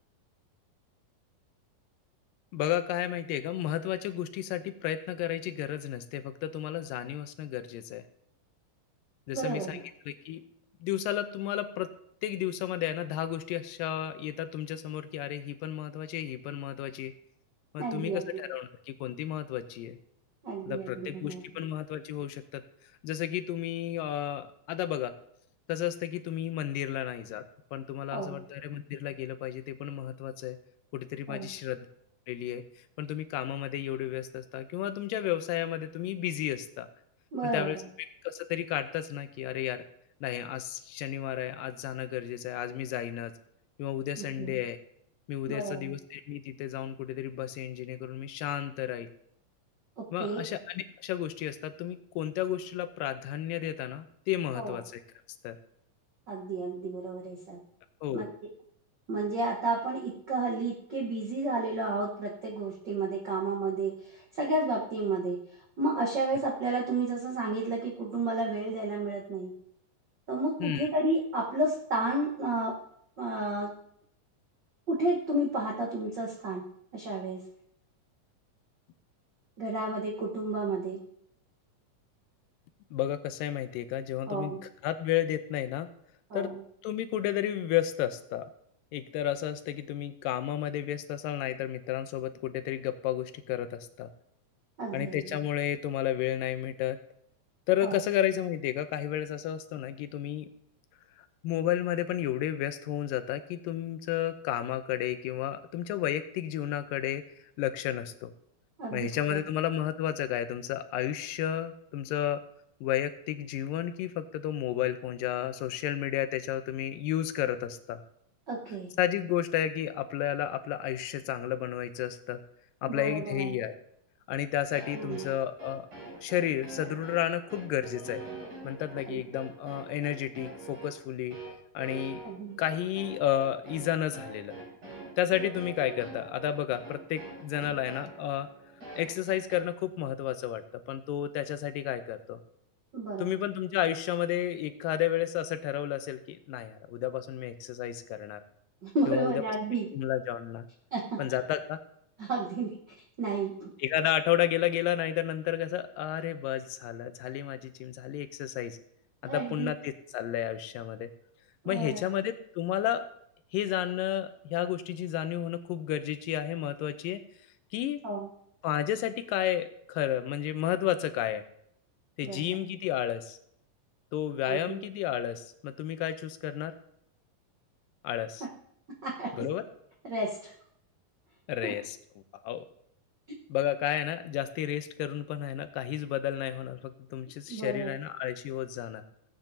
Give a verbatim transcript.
बघा काय माहिती आहे का, महत्त्वाच्या गोष्टीसाठी प्रयत्न करायची गरज नसते. फक्त तुम्हाला जाणीव असणं गरजेचं आहे. जसं मी बरोबर. सांगितलं, की दिवसाला तुम्हाला प्रत्येक दिवसामध्ये आहे ना दहा गोष्टी अशा येतात तुमच्यासमोर, की अरे ही पण महत्त्वाची आहे, ही पण महत्त्वाची आहे. मग तुम्ही अगदी, कसं अगदी. ठरवणार, की कोणती महत्त्वाची आहे? आता अगदी, अगदी. प्रत्येक गोष्टी बरोबर. पण महत्त्वाची होऊ शकतात. जसं की तुम्ही अ, आता बघा, कसं असतं, की तुम्ही मंदिरला नाही जात, पण तुम्हाला हो, असं वाटतं, अरे मंदिरला गेलं पाहिजे, ते पण महत्त्वाचं आहे. कुठेतरी माझी हो. श्रद्धा आहे. पण तुम्ही कामामध्ये एवढे व्यस्त असता किंवा तुमच्या व्यवसायामध्ये तुम्ही बिझी असता. मग त्यावेळेस बरोबर. तुम्ही कसं तरी काढताच ना, की "अरे यार, नाही आज शनिवार आहे, आज जाणं गरजेचं आहे, आज मी जाईनच किंवा उद्या हं, संडे हं. आहे. मी उद्याचा बरोबर. दिवस आहे, मी तिथे जाऊन कुठेतरी बसेन जेणेकरून मी शांत राहील." ओके. मग अशा अनेक अशा गोष्टी असतात. तुम्ही कोणत्या गोष्टीला प्राधान्य देता ना, ते हो. महत्त्वाचं आहे खरंच तर. अगदी, अगदी बरोबर आहे सर. हो. नक्की. म्हणजे आता आपण इतकं हल्ली इतके बिझी झालेलो आहोत प्रत्येक गोष्टीमध्ये, कामामध्ये, सगळ्याच बाबतीमध्ये. मग अशा वेळेस आपल्याला तुम्ही जसं सांगितलं, की कुटुंबाला वेळ द्यायला मिळत नाही. तर मग हं. कुठेतरी आपलं स्थान अ, अ, कुठे तुम्ही पाहता तुमचं स्थान अशा वेळेस? घरामध्ये, कुटुंबामध्ये? बघा कसं आहे माहिती आहे का, जेव्हा हो, तुम्ही घरात वेळ देत नाही ना, हो. तर तुम्ही कुठेतरी व्यस्त असता. एकतर असं असतं की तुम्ही कामामध्ये व्यस्त असाल, नाहीतर मित्रांसोबत कुठेतरी गप्पा गोष्टी करत असता आणि अगदी, अगदी. त्याच्यामुळे तुम्हाला वेळ नाही भेटत. तर हो, कसं करायचं माहिती आहे का, काही वेळेस असं असतं ना, की तुम्ही मोबाईलमध्ये पण एवढे व्यस्त होऊन जाता, की तुमचं कामाकडे किंवा तुमच्या वैयक्तिक जीवनाकडे लक्ष नसतो. मग अगदी ह्याच्यामध्ये खरं. तुम्हाला महत्त्वाचं काय? तुमचं आयुष्य, तुमचं वैयक्तिक जीवन, की फक्त तो मोबाईल फोन ज्या सोशल मीडिया त्याच्यावर तुम्ही यूज करत असता? ओके. साहजिक गोष्ट आहे, की आपल्याला आपलं आयुष्य चांगलं बनवायचं असतं. आपलं एक बरोबर आहे. ध्येय आहे आणि त्यासाठी तुमचं अ, शरीर सदृढ राहणं खूप गरजेचं आहे. म्हणतात ना, की अगदी, एकदम एनर्जेटिक, फोकसफुली आणि अगदी. काही अ, इजा न झालेलं. त्यासाठी तुम्ही काय करता? आता बघा प्रत्येक जणाला आहे ना अ, एक्सरसाइज करणं खूप महत्त्वाचं वाटतं, पण तो त्याच्यासाठी काय करतो? तुम्ही बरोबर. पण तुमच्या आयुष्यामध्ये एखाद्या वेळेस असं ठरवलं असेल, की नाही यार उद्यापासून मी एक्सरसाइज करणार किंवा बरोबर आहे. उद्यापासून मी अगदी. जिमला जॉइनला. पण जाता का? अगदी नाही. एखादा आठवडा गेला, गेला नाही तर नंतर कसं, "अरे बस झालं, झाली माझी जिम, झाली एक्सरसाइज. आता अगदी. पुन्हा तेच चाललंय आयुष्यामध्ये." मग बरोबर. ह्याच्यामध्ये तुम्हाला हे जाणणं, ह्या गोष्टीची जाणीव होणं खूप गरजेची आहे, महत्त्वाची आहे, की हो, माझ्यासाठी काय खरं म्हणजे महत्त्वाचं काय आहे? ते जिम बरोबर. की आळस? तो व्यायाम अगदी. की आळस? मग तुम्ही काय चूज करणार? आळस. बरोबर? रेस्ट. रेस्ट. वॉव! बघा काय आहे ना, जास्ती रेस्ट करून पण आहे ना, काहीच बदल नाही होणार. फक्त तुमचे शरीर आहे ना, बरोबर. आळशी होत जाणार.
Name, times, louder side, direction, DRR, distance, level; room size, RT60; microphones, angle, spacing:
voice 1, 2.5-8.0 9.3-10.4 10.8-11.9 12.2-17.1 17.7-20.0 20.7-22.6 23.0-25.1 25.7-27.4 27.7-30.6 30.9-31.8 32.3-32.6 33.0-36.9 37.4-37.8 38.2-39.8 40.2-43.3 43.8-44.8 45.3-49.1 50.1-55.0 55.4-55.6 58.0-58.3 70.6-70.9 82.9-84.6 84.8-85.9 86.3-86.5 86.8-88.5 88.9-94.1 94.9-97.0 97.7-100.5 101.4-107.2 107.6-108.3 108.9-112.4 112.8-118.0 119.0-122.4 122.8-123.8 124.3-125.8 126.2-128.2 128.6-131.4 131.7-132.2 132.6-134.6 135.2-138.5 139.0-142.4 143.2-148.4 149.1-149.3 149.9-150.7 151.2-151.8 153.8-158.8 159.2-161.1 161.7-163.0 163.5-167.2 167.7-168.0 168.6-171.4 172.2-173.4 174.1-176.7 178.0-178.5 179.4-179.6 181.5-182.0 182.4-182.6 183.5-189.0, left 12 dB, 90° left, 10 dB, 2.4 m, -32 dB
voice 2, 9.3-9.8 17.8-18.2 20.4-21.4 28.1-28.4 31.3-31.5 37.3-37.8 44.2-44.6 45.5-45.9 50.0-50.4 54.5-54.8 56.3-57.6 58.1-58.3 59.1-69.5 70.3-72.7 73.2-73.7 74.9-76.6 76.9-77.4 79.6-81.0 84.3-84.6 86.3-86.6 94.8-95.4 97.8-97.9 108.8-109.4 118.5-118.9 122.8-123.6 124.9-125.2 129.1-129.2 132.2-132.6 142.9-143.4 148.8-149.9 150.9-151.2 152.2-152.7 153.2-153.7 159.2-159.7 161.6-162.0 168.0-168.3 172.2-172.6 174.5-174.8 179.0-179.3 180.0-180.5 181.6-181.7 187.5-187.9, right 2 dB, 75° right, -1 dB, 1.0 m, -32 dB
sound 1, 124.7-139.6, right 3 dB, 50° right, 6.0 m, -44 dB
16.5 x 8.8 x 2.7 m, 0.70 s
omnidirectional pair, 3.9 m